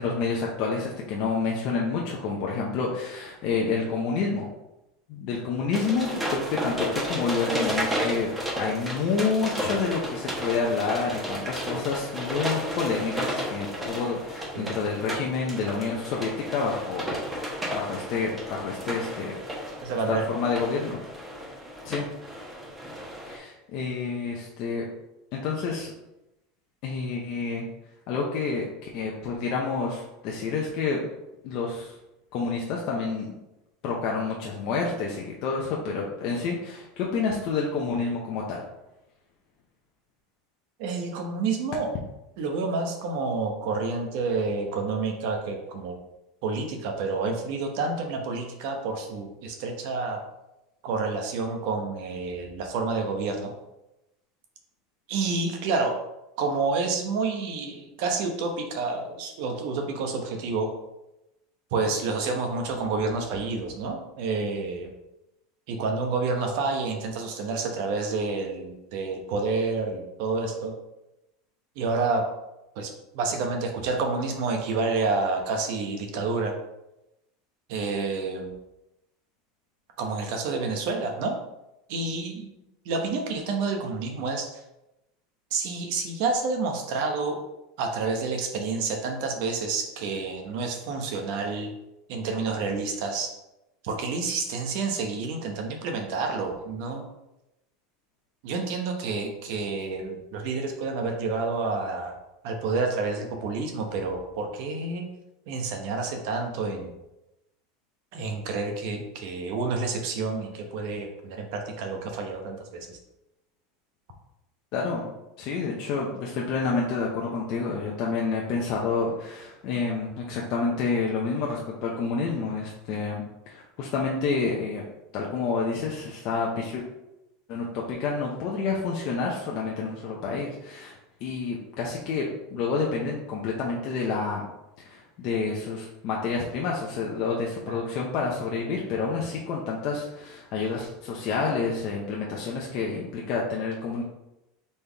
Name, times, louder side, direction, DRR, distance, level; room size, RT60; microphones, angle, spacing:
voice 1, 0.0-4.5 5.1-8.3 8.6-17.0 17.7-19.4 20.1-21.0 21.8-22.1 23.3-24.9 25.3-25.9 26.8-27.7 28.1-31.0 31.4-32.0 32.3-33.4 33.8-38.6 114.7-115.0 115.4-124.8 125.1-126.8 127.5-134.5 134.8-144.0, left 4 dB, 50° left, -2 dB, 0.7 m, -29 dB
sound 1, 5.7-23.4, equal, 10° right, 1.0 m, -33 dB
voice 2, 19.8-20.2 40.8-41.9 42.4-46.0 46.4-50.2 50.8-53.5 55.1-56.0 56.4-60.7 61.7-64.9 65.7-70.7 71.8-72.2 72.8-76.5 77.7-78.6 80.0-81.3 81.9-82.5 82.8-84.6 85.5-87.4 87.8-91.7 92.1-93.3 93.8-97.1 98.4-102.2 102.4-105.0 105.5-106.9 108.1-113.0 137.7-137.8, right 4 dB, 60° right, 3 dB, 0.9 m, -29 dB
4.2 x 3.5 x 3.5 m, 0.92 s
supercardioid pair, 145°, 0 cm